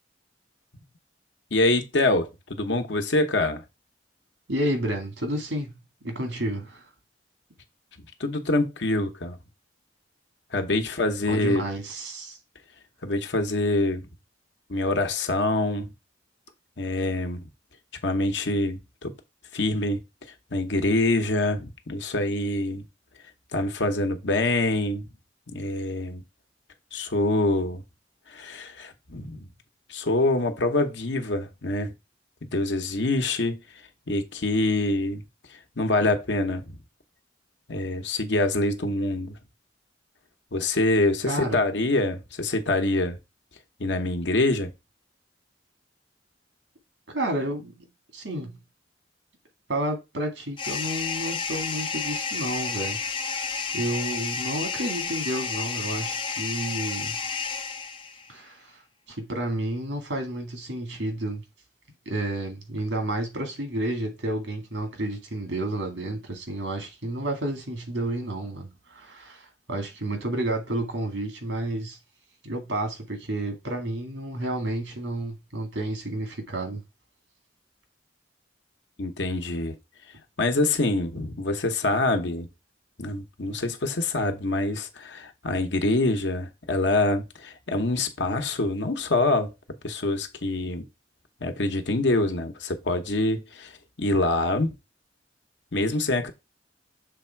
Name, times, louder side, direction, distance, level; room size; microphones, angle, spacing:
voice 1, 1.5-3.6 8.2-9.4 10.5-11.6 13.0-14.1 14.7-15.9 16.8-17.5 18.0-19.1 19.5-20.0 20.5-22.8 23.5-25.1 25.5-26.2 26.9-27.8 28.3-29.4 29.9-31.9 32.4-33.6 34.1-35.2 35.5-36.8 37.7-39.4 40.5-43.2 43.8-44.7 79.0-79.8 80.4-82.5 83.0-89.5 89.8-90.8 91.4-94.7 95.7-96.3, left 2 dB, 75° left, 1.1 m, -25 dB
voice 2, 4.5-6.9 11.2-12.4 41.3-41.6 47.1-47.8 48.1-48.6 49.7-57.2 58.3-58.8 59.1-61.4 62.1-72.0 72.4-76.8, right 1 dB, 85° right, 1.9 m, -31 dB
sound 1, 50.6-58.3, left 5 dB, 25° left, 0.7 m, -31 dB
6.7 x 3.6 x 4.6 m
head